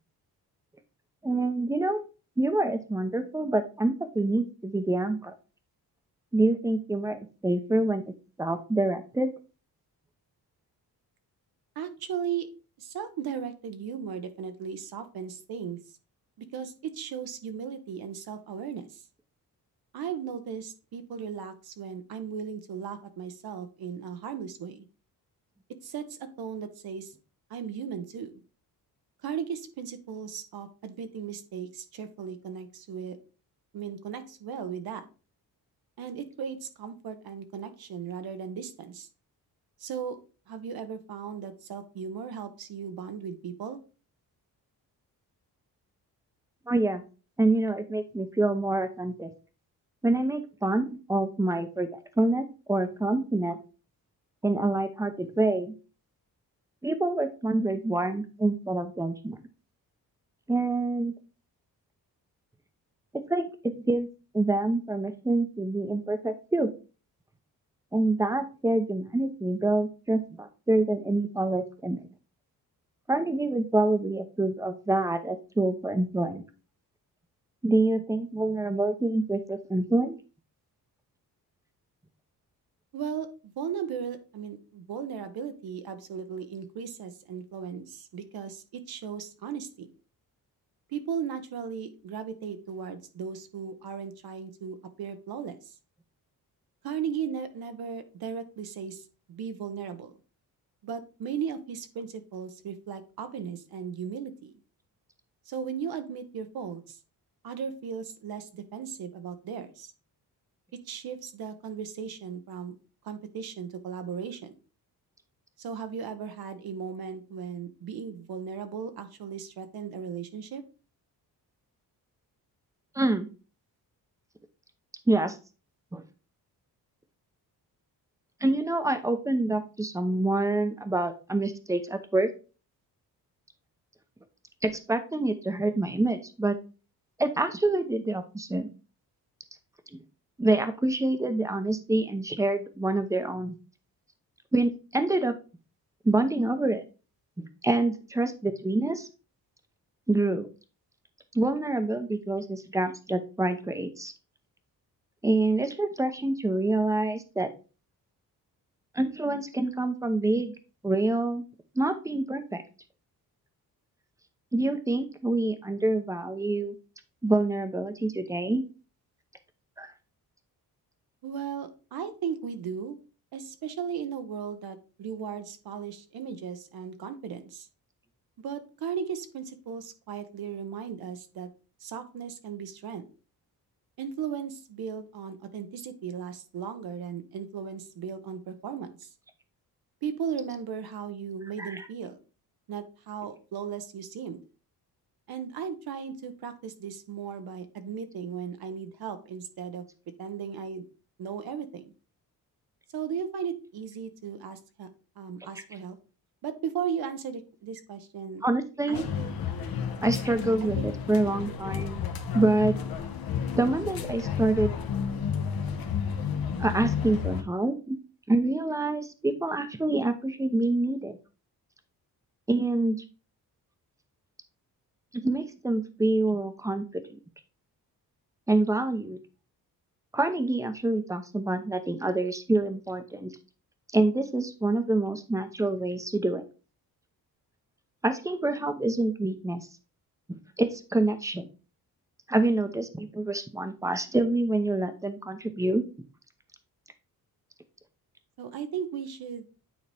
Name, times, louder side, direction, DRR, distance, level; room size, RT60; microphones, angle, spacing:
voice 1, 1.2-2.0 2.4-5.3 6.3-8.0 8.4-9.3 46.7-47.0 47.4-49.3 50.0-51.9 52.2-53.6 54.4-55.7 56.8-59.4 60.5-61.1 63.3-63.4 63.9-64.1 64.3-66.7 67.9-72.0 73.1-76.4 77.6-80.1 122.9-123.3 125.1-125.4 125.9-126.0 128.4-132.3 134.6-136.6 137.2-138.7 139.9-140.0 140.4-143.5 144.5-145.3 146.0-146.8 147.4-149.1 150.1-150.5 151.3-154.1 155.2-157.5 158.9-160.5 160.8-161.5 161.7-162.6 164.5-166.7 167.2-168.6 169.8-169.9 191.6-191.8 208.4-209.1 210.0-212.0 212.3-212.8 213.5-214.7 216.6-218.0 218.3-221.2 222.5-223.0 225.2-226.9 228.5-229.2 230.1-233.3 233.9-236.4 238.0-239.7 240.3-241.5 242.3-245.8, right 2 dB, 10° right, 9 dB, 0.7 m, -26 dB
voice 2, 11.8-12.5 12.8-15.8 16.4-19.0 19.9-24.9 25.8-27.1 27.5-28.3 29.2-33.2 33.7-35.0 36.0-39.1 39.8-40.2 40.5-43.8 82.9-89.9 90.9-95.6 96.8-100.1 100.8-104.5 105.5-107.0 107.4-109.9 110.9-112.7 113.0-114.5 115.6-120.6 171.2-173.0 173.3-177.7 178.4-181.5 181.8-183.1 184.0-189.1 190.0-192.2 192.7-194.4 195.3-199.8 200.2-200.8 201.2-201.9 202.9-204.9 205.2-206.0 206.4-208.4 208.9-209.3 210.6-210.8 248.4-249.5, right 7 dB, 70° right, 9 dB, 1.0 m, -36 dB
sound 1, 208.9-217.4, left 7 dB, 65° left, 1.1 m, -31 dB
9.1 x 4.0 x 3.4 m, 0.34 s
cardioid pair, 120°, 38 cm